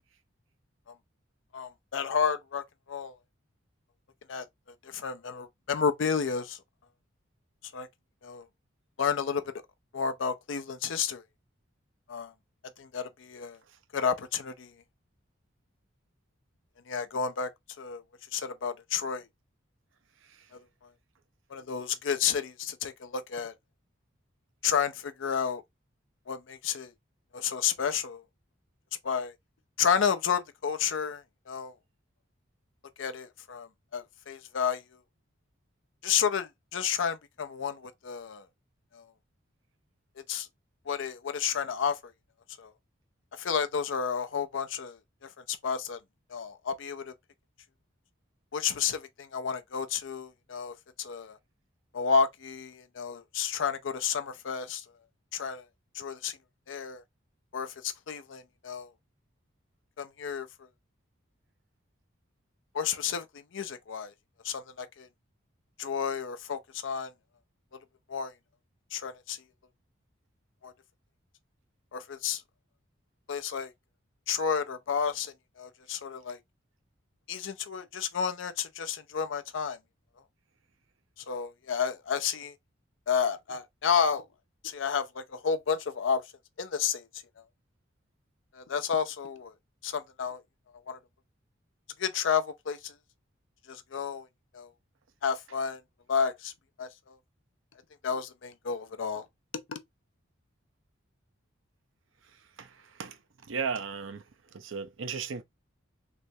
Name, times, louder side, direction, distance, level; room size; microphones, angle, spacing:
voice 1, 1.5-3.2 4.3-4.4 4.8-6.6 7.7-7.9 8.2-8.4 9.0-9.4 9.9-11.2 12.1-12.3 12.8-13.6 13.9-14.7 16.9-17.5 17.8-18.0 18.3-19.2 21.5-23.5 24.6-25.6 26.3-26.9 27.3-28.2 29.0-29.3 29.8-31.7 33.0-34.8 36.0-38.4 38.9-39.0 40.3-40.5 40.9-42.0 42.6-42.7 43.3-45.0 45.5-46.0 46.3-47.1 48.5-51.4 51.9-54.8 55.3-55.6 55.9-56.4 56.7-57.0 57.5-58.9 60.0-60.5 62.7-63.3 63.5-64.1 64.4-65.1 65.8-67.1 68.1-68.3 68.9-69.4 70.6-70.7 71.9-72.4 73.3-73.7 74.3-76.4 77.3-79.8 81.3-82.5 83.1-84.3 84.6-86.2 86.6-87.0 88.5-89.5 89.8-90.4 90.9-91.0 92.0-92.9 93.7-94.3 94.5-94.7 95.2-95.8 96.1-96.5 96.8-97.2 98.0-99.2 99.7-99.8, left 6 dB, 70° left, 0.5 m, -31 dB
voice 2, 102.6-104.2 104.5-105.4, right 5 dB, 75° right, 0.6 m, -36 dB
3.2 x 3.1 x 2.6 m
head